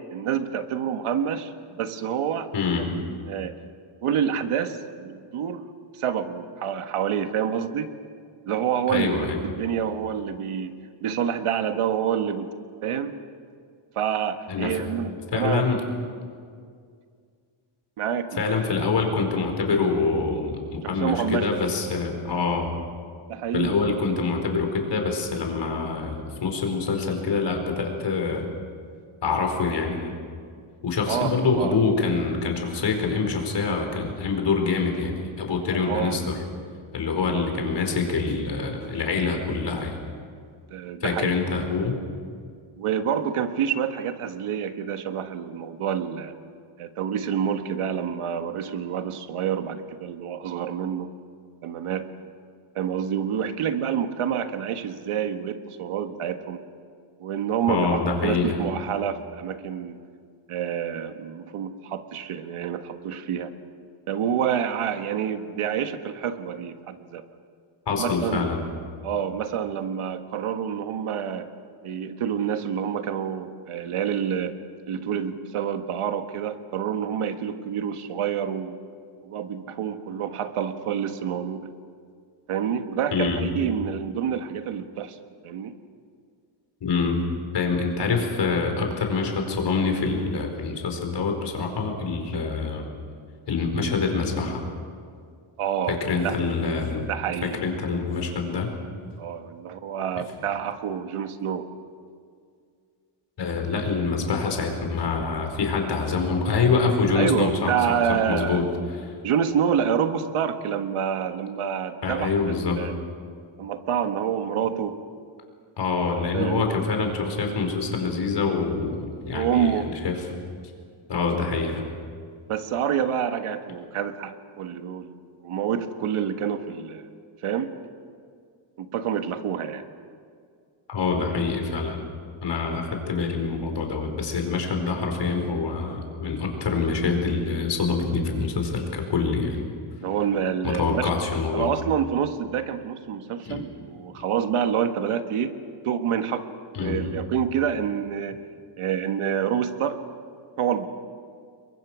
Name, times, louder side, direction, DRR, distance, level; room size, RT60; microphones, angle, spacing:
voice 1, 0.1-2.5 2.8-2.9 3.2-3.6 4.0-5.7 5.9-7.9 8.4-12.5 12.8-13.2 13.9-15.6 18.0-18.5 20.8-21.6 23.3-23.8 31.1-31.8 35.7-36.2 37.3-37.4 40.7-41.3 42.8-46.3 46.8-51.1 51.6-52.1 52.7-56.6 57.2-60.0 60.5-63.5 64.1-67.2 67.9-68.5 69.0-71.5 71.8-74.5 74.9-78.8 79.2-81.7 82.5-85.2 85.4-85.7 95.6-96.0 96.2-96.4 97.1-97.6 99.2-101.7 107.1-108.6 109.2-112.9 113.6-115.0 116.3-116.8 119.3-119.9 122.5-125.2 125.4-127.0 127.4-127.8 128.8-129.8 140.0-141.1 141.5-145.5 145.8-146.5 146.8-148.4 148.8-150.0 150.6-150.9, right 8 dB, 85° right, 8 dB, 1.6 m, -27 dB
voice 2, 2.5-2.9 8.9-9.4 14.5-14.8 15.3-15.8 18.4-22.8 23.5-28.5 29.2-30.1 30.8-36.4 36.9-40.0 41.0-42.0 57.7-58.6 67.9-68.7 83.1-83.5 86.8-87.2 87.5-92.9 93.5-94.6 95.9-97.1 97.4-98.7 103.4-108.6 109.0-109.1 112.0-112.8 115.8-119.7 120.0-120.2 121.1-121.8 130.9-132.0 132.4-139.7 140.6-141.7 143.5-143.6 146.7-147.0, left 4 dB, 55° left, 3 dB, 4.7 m, -25 dB
29.5 x 22.5 x 6.3 m, 2.1 s
cardioid pair, 140°, 50 cm